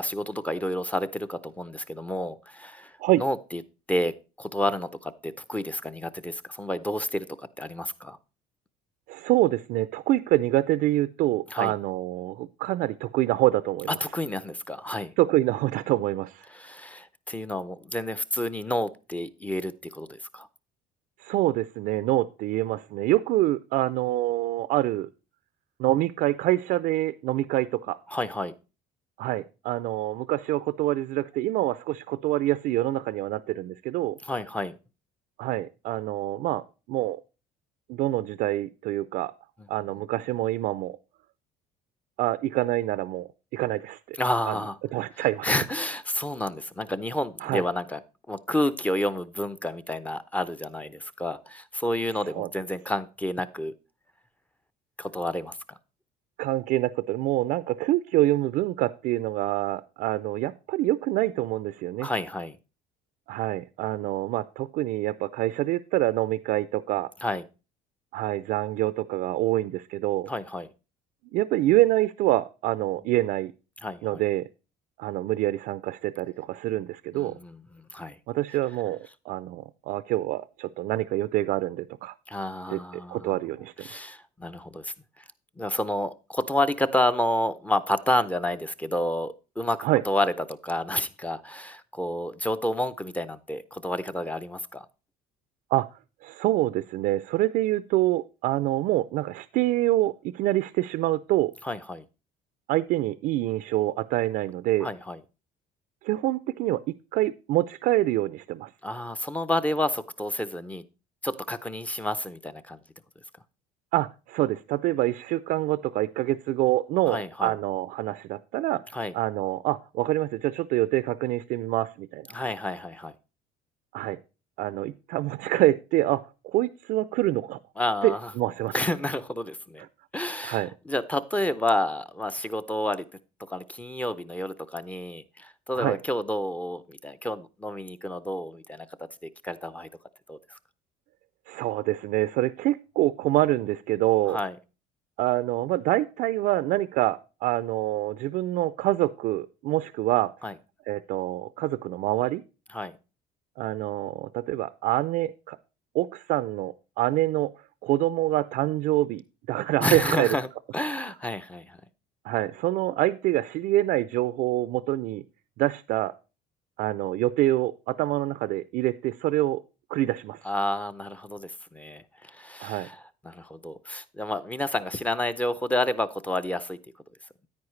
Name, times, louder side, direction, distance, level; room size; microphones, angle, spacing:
voice 1, 0.0-3.6 3.9-7.3 7.6-8.2 11.5-11.7 14.0-15.1 16.5-20.5 28.1-28.5 34.3-34.7 44.2-44.8 45.4-48.0 48.3-53.7 55.0-55.6 62.0-62.6 67.2-67.4 70.3-70.7 73.8-74.2 77.1-78.2 82.3-83.4 83.8-84.9 85.6-89.8 90.1-94.9 101.6-102.0 104.8-105.2 108.8-110.8 111.2-112.8 117.1-117.5 118.9-119.1 122.3-123.1 127.8-128.3 128.7-129.9 130.1-133.1 133.5-139.1 139.4-139.9 140.3-140.4 144.3-144.6 150.4-150.5 152.7-152.9 159.8-160.5 160.7-161.8 170.4-173.0 173.2-176.8, left 1 dB, 10° left, 0.5 m, -30 dB
voice 2, 9.1-13.9 15.2-16.5 21.2-25.1 25.8-28.0 29.2-34.2 35.4-36.6 36.9-37.2 37.9-39.3 39.7-41.0 42.2-44.2 44.5-44.6 44.9-45.5 47.4-47.6 52.3-52.5 56.4-62.1 63.3-67.1 68.1-70.3 71.3-73.5 74.0-74.5 75.0-77.3 78.3-82.1 82.7-84.0 89.8-90.0 95.7-95.9 96.2-101.5 102.7-104.9 106.0-106.8 107.1-108.7 113.9-118.8 119.1-122.3 123.9-124.2 124.6-127.6 128.0-128.8 129.8-129.9 130.4-130.7 135.7-136.0 141.5-144.4 145.2-150.3 150.9-152.4 153.6-155.6 155.9-157.5 157.8-159.2 159.5-160.4 162.2-165.2 165.6-166.2 166.8-169.6 169.9-170.4 172.6-172.9, right 16 dB, 65° right, 0.4 m, -26 dB
9.6 x 9.2 x 3.1 m
cardioid pair, 115°, 16 cm